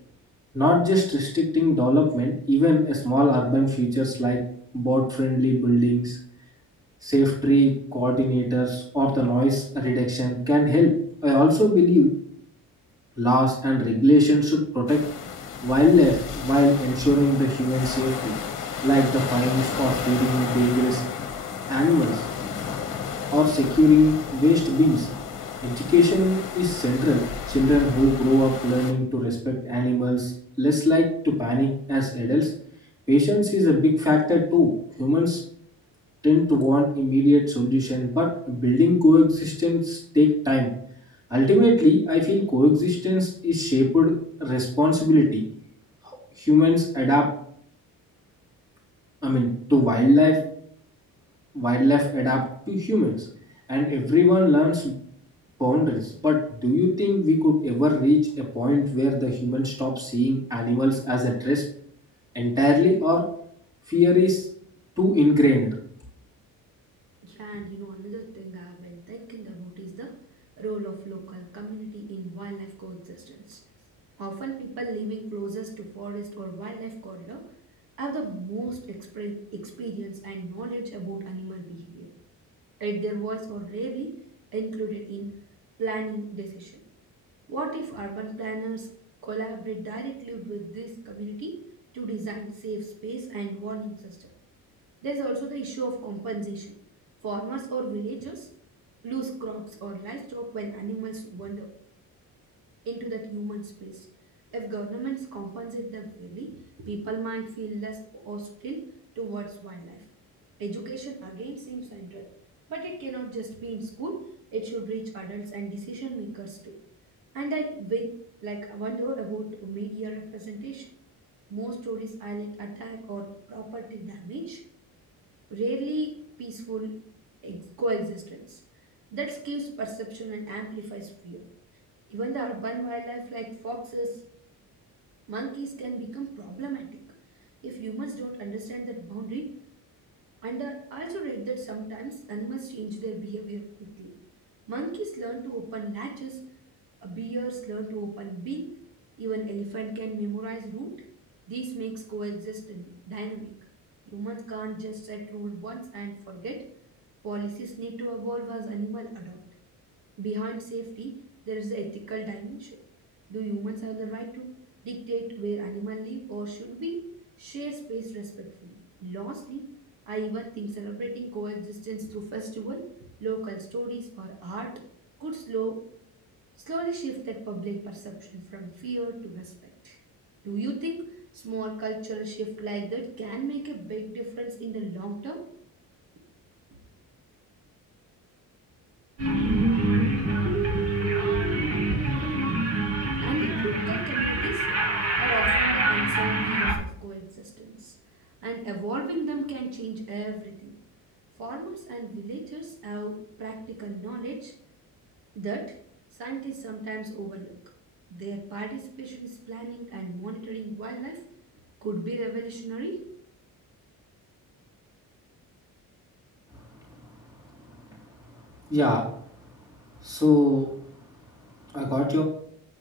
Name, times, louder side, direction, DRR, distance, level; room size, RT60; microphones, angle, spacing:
voice 1, 0.5-4.4 4.7-6.2 7.0-10.9 11.2-12.1 13.2-15.0 15.6-18.3 18.8-21.0 21.7-22.3 23.3-25.1 25.6-30.3 30.6-32.5 33.1-35.4 36.2-40.7 41.3-44.1 44.4-45.4 46.4-47.3 49.2-50.4 51.5-53.3 53.7-54.9 55.6-61.6 62.3-63.2 63.9-64.5 65.0-65.7 218.7-219.1 220.0-220.7 221.7-222.2, left 1 dB, 10° right, -5 dB, 4.1 m, -21 dB
sound 1, 14.9-28.9, left 7 dB, 55° left, 1.3 m, -32 dB
voice 2, 67.2-70.2 70.6-73.6 74.2-77.5 78.0-82.1 82.8-84.2 84.5-85.3 85.8-86.8 87.5-88.9 89.2-91.6 91.9-94.3 95.0-96.8 97.2-98.5 99.0-101.7 102.9-104.1 104.5-108.9 109.2-110.0 110.6-112.3 112.7-114.3 114.5-116.8 117.3-120.9 121.5-124.6 125.5-126.1 126.4-127.0 127.4-128.6 129.1-131.4 132.1-134.2 135.3-137.0 137.6-139.6 140.4-144.1 144.7-146.5 147.0-148.7 149.2-151.0 151.5-153.5 154.1-156.6 157.2-159.4 160.2-161.2 161.5-162.8 163.3-164.6 164.8-167.0 167.4-169.7 170.1-172.9 173.2-174.8 175.2-175.8 176.7-179.5 179.8-180.0 180.4-185.5 193.2-194.7 195.2-198.0 198.4-200.7 201.4-204.5 205.4-205.8 206.2-207.5 208.1-211.2 211.8-213.1, right 3 dB, 70° right, 1 dB, 2.3 m, -34 dB
sound 2, 189.2-196.7, right 2 dB, 40° right, 2.0 m, -25 dB
10.0 x 9.0 x 3.4 m, 0.63 s
cardioid pair, 175°, 37 cm